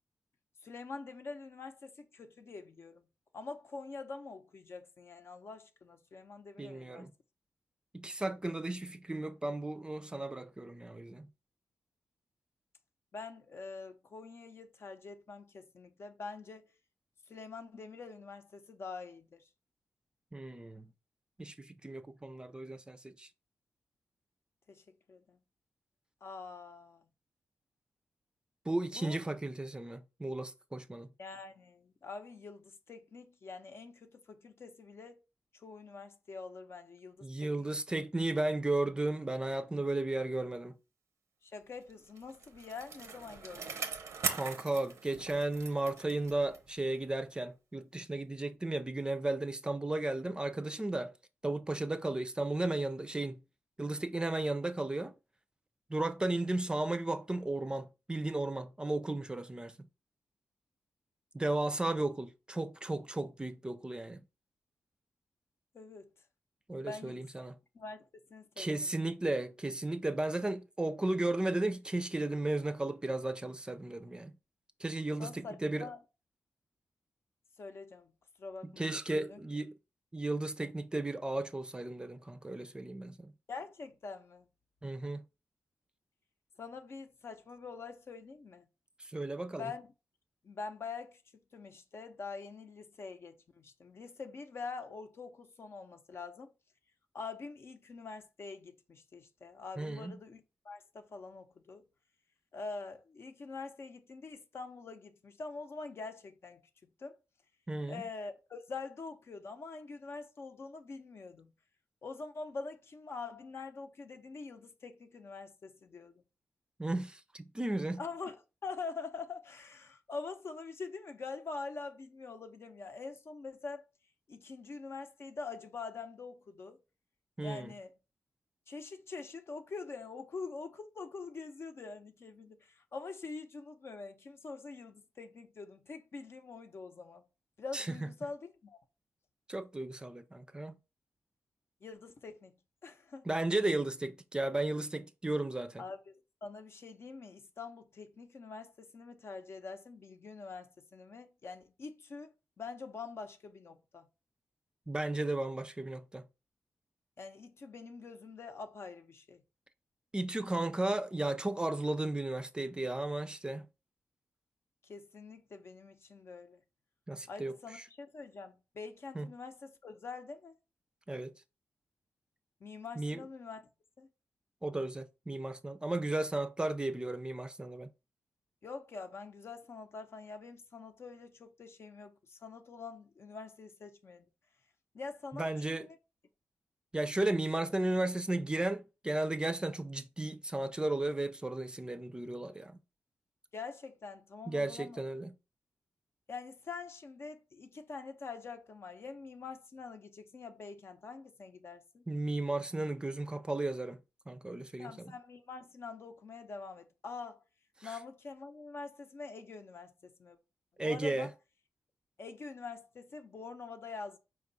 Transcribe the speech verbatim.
Süleyman Demirel Üniversitesi kötü diye biliyorum. Ama Konya'da mı okuyacaksın yani Allah aşkına Süleyman Demirel Bilmiyorum. Üniversitesi. İkisi hakkında da hiçbir fikrim yok. Ben bunu sana bırakıyorum ya o yüzden. Ben e, Konya'yı tercih etmem kesinlikle. Bence Süleyman Demirel Üniversitesi daha iyidir. Hmm. Hiçbir fikrim yok o konularda. O yüzden sen seç. Teşekkür ederim. Aa, Bu ikinci bu fakültesi mi? Muğla Sıtkı Koçman'ın. yani abi Yıldız Teknik yani en kötü fakültesi bile çoğu üniversiteye alır bence. Yıldız Teknik. Yıldız Tekniği ben gördüm. Ben hayatımda böyle bir yer görmedim. Şaka yapıyorsun. Nasıl bir yer? Ne zaman gördün? Kanka geçen Mart ayında şeye giderken yurt dışına gidecektim ya bir gün evvelden İstanbul'a geldim. Arkadaşım da Davutpaşa'da kalıyor. İstanbul'un hemen yanında şeyin Yıldız Tekniği'nin hemen yanında kalıyor. Duraktan indim sağıma bir baktım orman. Bildiğin orman ama okulmuş orası meğerse. Devasa bir okul. Çok çok çok büyük bir okul yani. Evet. Öyle Ben söyleyeyim Yıldız sana. Teknik Üniversitesi'ni severim. Kesinlikle kesinlikle ben zaten o okulu gördüm ve dedim ki keşke dedim mezuna kalıp biraz daha çalışsaydım dedim yani. Keşke Yıldız Sana Teknik'te bir saçma söyleyeceğim. Kusura bakma lafını Keşke bölüyorum. Y- Yıldız Teknik'te bir ağaç olsaydım dedim kanka öyle söyleyeyim ben sana. Gerçekten mi? Hı hı. Sana bir saçma bir olay söyleyeyim mi? Söyle bakalım. Ben ben bayağı küçüktüm işte. Daha yeni liseye geçmiştim. Lise bir veya ortaokul son olması lazım. Abim ilk üniversiteye gitmişti işte. Abim bu Hı. arada üç üniversite falan okudu. Ee, ilk üniversiteye gittiğinde İstanbul'a gitmişti ama o zaman gerçekten küçüktüm. Hı. Ee, özelde okuyordu ama hangi üniversite olduğunu bilmiyordum. O zaman bana kim abin nerede okuyor dediğinde Yıldız Teknik Üniversitesi diyordu. Hı. Ciddi misin? Ama ama sana bir şey diyeyim mi? Galiba hala bilmiyor olabilirim ya. En son mesela ikinci üniversiteyi de Acıbadem'de okudu. Hı. Yani çeşit çeşit okuyordu yani. Okul okul okul geziyordu yani keyfini. Ama şeyi hiç unutmuyorum yani. Kim sorsa Yıldız Teknik diyordum. Tek bildiğim oydu o zaman. Biraz duygusal değil mi? Çok duygusal be kanka. Yıldız Teknik. Bence de Yıldız Teknik ya. Ben Yıldız Teknik diyorum zaten. Abi sana bir şey diyeyim mi? İstanbul Teknik Üniversitesi'ni mi tercih edersin, Bilgi Üniversitesi'ni mi? Yani İTÜ bence bambaşka bir nokta. Bence de bambaşka bir nokta. Yani İTÜ benim gözümde apayrı bir şey. İTÜ kanka ya çok arzuladığım bir üniversiteydi ya ama işte Kesinlikle benim için de öyle. nasip de Ay sana bir yokmuş. şey söyleyeceğim. Beykent Hı. Üniversitesi özel değil mi? Evet. Mimar Mi Sinan Üniversitesi. O da özel. Mimar Sinan. Ama güzel sanatlar diye biliyorum Mimar Sinan'ı ben. Yok ya ben güzel sanatlar falan ya benim sanata öyle çok da şeyim yok. Sanat olan üniversiteyi seçmeyelim. Ya sanat çünkü Bence ne ya şöyle Mimar Sinan Üniversitesi'ne giren genelde gerçekten çok ciddi sanatçılar oluyor ve hep sonradan isimlerini duyuruyorlar ya. gerçekten tamam o Gerçekten zaman öyle. yani sen şimdi iki tane tercih hakkın var. Ya Mimar Sinan'a gideceksin ya Beykent. Hangisine gidersin? Mimar Sinan'ı gözüm kapalı yazarım. Kanka öyle söyleyeyim Tamam sana. sen Mimar Sinan'da okumaya devam et. Aa, Namık Kemal Üniversitesi mi Ege Üniversitesi mi? Bu arada Ege. Ege Üniversitesi Bornova'da yazdım.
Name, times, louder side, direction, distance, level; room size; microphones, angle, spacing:
voice 1, 0.6-3.0 3.3-7.1 13.1-16.7 17.3-19.4 24.7-25.4 26.2-27.0 28.9-29.2 31.2-35.2 35.5-37.7 41.4-43.8 65.7-66.1 66.8-67.3 67.7-69.0 75.2-76.0 77.6-78.8 79.1-79.4 83.5-84.5 86.6-88.7 89.6-89.9 90.4-91.2 91.5-96.5 97.1-101.8 102.5-107.2 107.9-111.5 112.0-116.2 118.0-118.4 118.6-123.8 124.3-126.8 127.4-127.9 128.7-137.2 137.6-138.8 141.8-143.3 145.8-146.1 146.4-154.1 157.2-159.4 164.8-166.6 167.3-170.6 172.6-173.6 174.0-174.1 178.6-184.3 184.9-186.0 193.5-195.0 196.3-202.0 204.8-207.4 207.8-210.4 210.8-211.3 212.2-214.2, left 4 dB, 60° left, 0.7 m, -45 dB
voice 2, 6.6-7.1 7.9-11.3 20.3-20.9 21.4-23.3 28.7-31.1 37.2-40.8 44.3-51.1 51.4-53.4 53.8-55.2 55.9-59.9 61.3-64.2 66.7-67.6 68.6-74.4 74.8-75.9 78.6-79.7 80.1-83.3 84.8-85.2 89.0-89.7 99.8-100.2 107.7-108.0 116.8-118.0 127.4-127.7 137.7-138.0 139.5-140.8 143.2-145.8 154.9-156.3 160.1-163.7 167.1-167.8 169.1-169.3 171.1-171.3 173.0-173.2 174.6-177.9 185.3-185.9 186.9-192.8 194.5-195.4 202.1-204.0 204.3-205.1 207.8-208.0 210.8-211.3, right 2 dB, 20° right, 0.5 m, -34 dB
Bicycle, 41.9-46.8 47.2-47.3, right 5 dB, 80° right, 0.7 m, -41 dB
4.5 x 2.4 x 4.0 m
cardioid pair, 60°, 5 cm